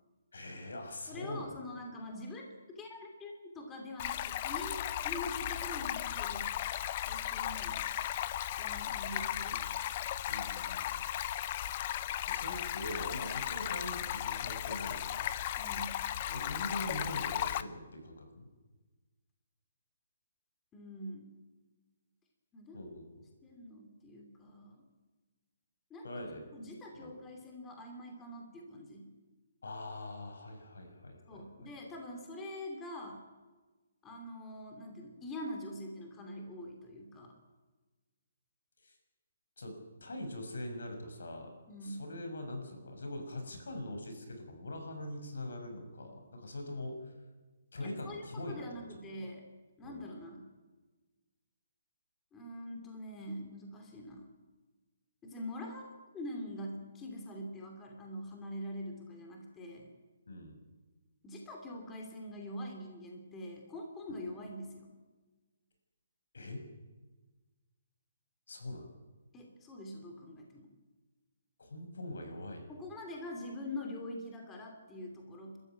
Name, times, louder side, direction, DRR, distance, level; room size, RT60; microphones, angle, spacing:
voice 1, 0.3-1.6 10.3-11.0 12.3-15.3 16.3-18.5 22.7-23.2 26.0-26.5 27.0-27.1 29.6-31.5 38.8-39.0 39.6-41.5 41.8-47.1 47.7-48.8 49.8-50.0 60.3-60.5 66.3-66.6 68.5-68.9 71.6-72.6, left 1 dB, 85° left, 4 dB, 6.4 m, -42 dB
voice 2, 1.1-2.5 2.7-6.5 7.1-7.8 8.6-9.6 15.5-16.0 20.7-21.3 22.5-22.8 23.4-24.8 25.9-26.0 26.5-29.1 31.3-33.2 34.0-37.3 41.7-42.0 47.8-49.4 49.8-50.5 52.3-54.3 55.2-55.9 56.1-59.9 61.2-64.9 69.3-70.7 72.7-75.6, left 1 dB, 10° left, 1 dB, 2.7 m, -44 dB
Stream, 4.0-17.6, left 12 dB, 30° left, 0.7 m, -36 dB
28.5 x 13.5 x 9.3 m, 1.2 s
hypercardioid pair, 170°, 0 cm